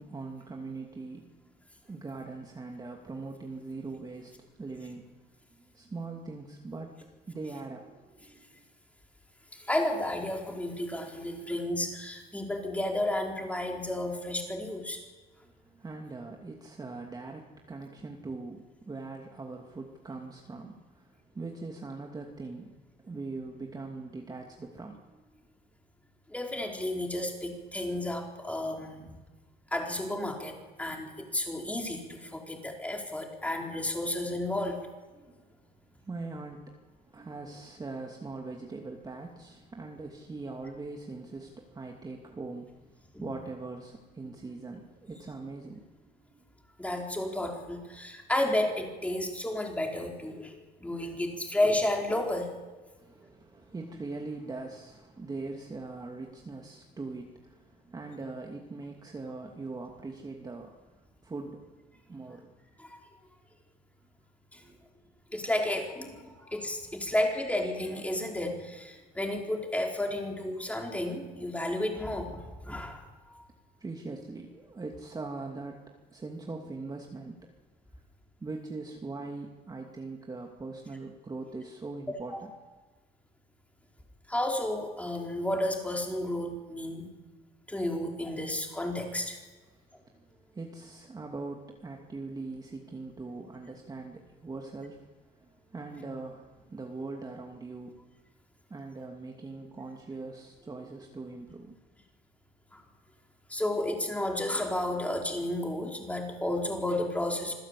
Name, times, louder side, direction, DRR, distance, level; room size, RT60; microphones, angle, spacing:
voice 1, 0.0-1.6 1.8-5.1 5.6-8.4 15.3-22.7 23.0-25.5 35.1-35.5 36.0-36.8 37.0-42.8 43.2-46.5 53.0-61.6 62.1-62.5 64.5-64.9 73.8-77.5 77.9-78.0 78.4-82.4 90.1-90.2 90.5-98.0 98.7-101.7, right 3 dB, 25° right, 1 dB, 2.6 m, -41 dB
voice 2, 9.5-15.0 26.3-29.1 29.7-34.9 43.1-43.3 46.8-52.5 62.8-63.0 64.5-64.6 65.3-73.4 82.1-82.5 84.3-87.1 87.7-89.4 102.7-102.8 103.5-107.5, left 1 dB, 10° left, 1 dB, 4.8 m, -32 dB
26.0 x 16.0 x 8.5 m, 1.3 s
cardioid pair, 110°, 17 cm